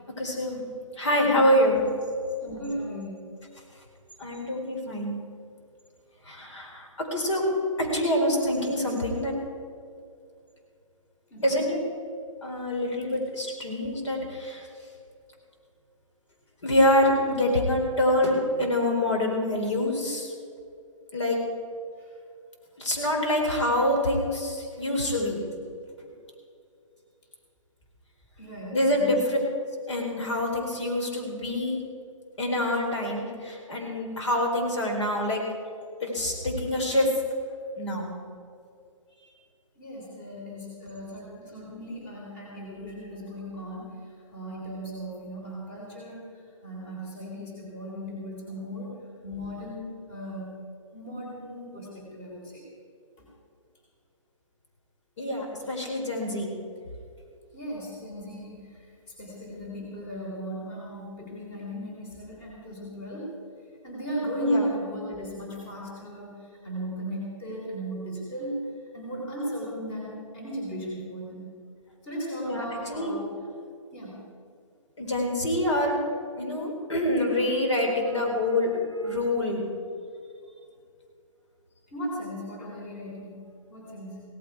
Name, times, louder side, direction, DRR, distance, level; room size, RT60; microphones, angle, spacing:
voice 1, 0.2-0.6 1.0-1.8 4.2-5.1 6.3-7.4 7.8-9.3 11.4-11.8 12.4-14.6 16.6-20.3 21.1-21.4 22.8-25.4 28.7-29.4 29.9-31.8 32.4-35.4 36.0-37.1 37.8-38.1 55.2-56.5 64.4-64.7 72.4-73.1 75.0-76.0 76.4-79.7, left 1 dB, 60° left, 0 dB, 4.2 m, -26 dB
voice 2, 2.4-3.2 11.3-11.7 22.0-22.1 28.4-29.2 39.8-43.9 44.3-46.2 46.6-48.9 49.2-50.5 50.9-52.7 53.2-53.3 57.5-58.8 59.2-63.3 63.8-66.4 66.6-71.5 72.0-73.4 73.9-74.2 81.9-83.4 83.7-84.2, equal, 20° left, -3 dB, 3.5 m, -36 dB
17.5 x 14.5 x 4.7 m, 2.4 s
hypercardioid pair, 160°, 17 cm